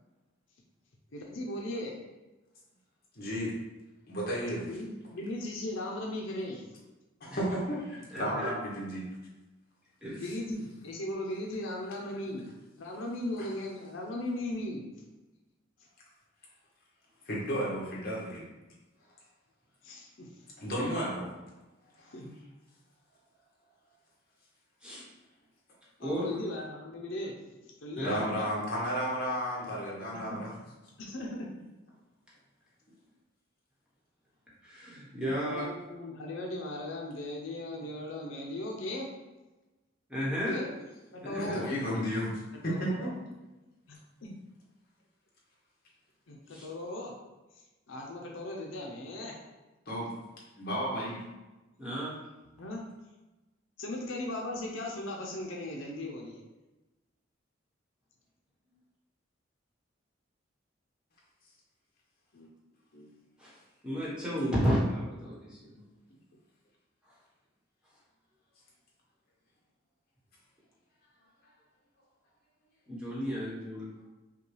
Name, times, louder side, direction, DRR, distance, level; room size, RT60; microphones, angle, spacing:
voice 1, 1.1-2.0 4.7-6.7 10.1-12.5 12.8-14.9 19.8-20.3 22.1-22.3 26.0-27.3 27.8-28.5 30.3-30.4 31.0-31.5 35.3-39.1 40.5-40.7 41.1-41.7 42.7-43.1 43.9-44.3 46.3-47.1 47.9-49.4 52.6-52.8 53.8-56.4 62.3-62.5 62.9-63.1, left 1 dB, 75° left, -1 dB, 0.6 m, -38 dB
voice 2, 3.2-3.5 4.1-4.7 7.2-9.0 10.2-10.3 13.4-13.5 17.3-18.4 20.6-21.3 22.0-22.1 28.0-30.5 41.3-42.3 42.6-43.1 49.9-50.1 50.6-51.2, equal, 50° left, -5 dB, 1.3 m, -33 dB
voice 3, 26.0-26.4 28.0-28.1 34.6-35.7 40.1-40.7 41.2-41.7 46.5-46.7 51.8-52.1 63.4-63.5 63.8-65.8 72.9-73.9, equal, 5° right, -8 dB, 1.1 m, -32 dB
5.6 x 2.3 x 3.2 m, 1.1 s
head